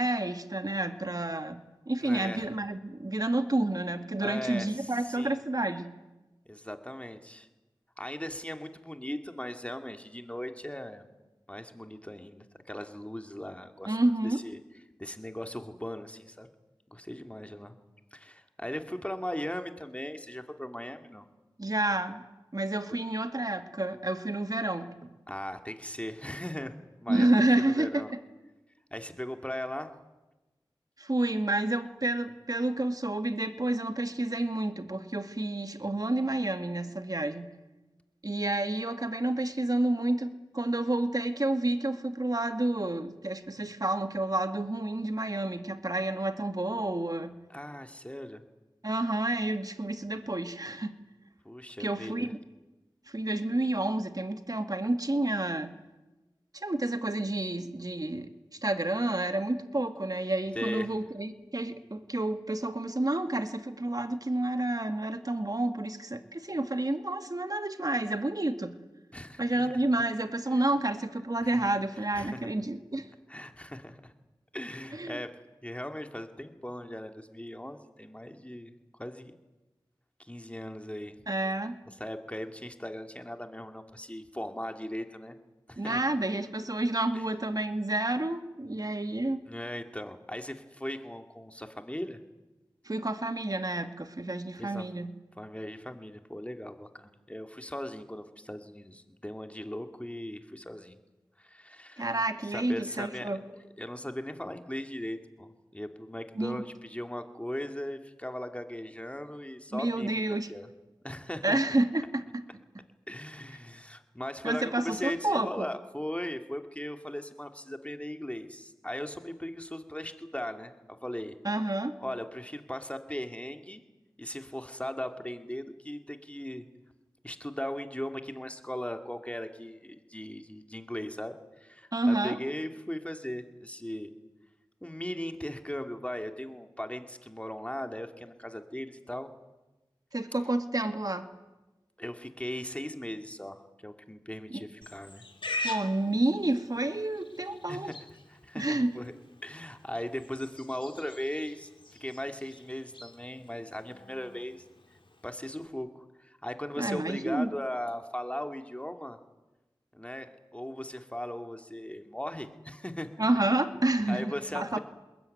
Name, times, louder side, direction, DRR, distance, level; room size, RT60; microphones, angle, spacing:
voice 1, 0.0-1.6 1.9-5.9 13.9-14.4 21.6-22.2 22.5-25.1 27.1-28.2 31.0-37.5 38.2-47.4 48.8-51.0 51.8-52.4 53.1-55.7 56.5-58.3 58.6-68.7 69.4-73.1 74.9-75.2 81.3-81.8 85.8-89.4 92.9-95.1 102.0-103.4 106.3-106.6 109.7-110.5 111.4-112.4 112.7-112.8 114.4-115.7 121.4-121.9 131.9-132.4 140.1-141.3 144.5-144.6 145.6-147.9 148.6-149.0 156.8-157.5 163.2-164.8, right 2 dB, 45° right, 8 dB, 2.1 m, -29 dB
voice 2, 2.0-2.5 4.2-5.4 6.5-7.5 8.0-11.0 11.5-14.0 14.2-14.6 15.0-16.5 16.9-17.8 18.1-21.3 25.3-27.3 27.7-28.1 28.9-29.9 47.5-48.4 51.4-52.3 60.5-60.9 69.1-69.7 71.4-71.7 72.1-72.5 73.3-74.1 74.5-75.3 75.6-78.7 79.0-79.3 80.2-81.2 82.0-85.4 85.7-86.0 87.1-87.2 89.5-92.2 94.6-94.9 95.4-101.0 101.4-102.1 102.5-103.3 103.8-110.7 111.0-111.6 113.1-121.4 122.0-123.8 124.2-126.6 127.2-134.1 134.8-139.3 142.0-145.2 147.7-147.9 148.3-149.1 149.4-151.7 152.0-154.6 155.2-159.2 159.9-163.1 164.1-164.8, left 1 dB, 15° left, 6 dB, 2.5 m, -38 dB
Livestock farm animals working animals, 144.8-155.7, left 2 dB, 65° left, 2.8 m, -44 dB
27.0 x 21.0 x 9.4 m, 1.1 s
wide cardioid pair, 45°, 9 cm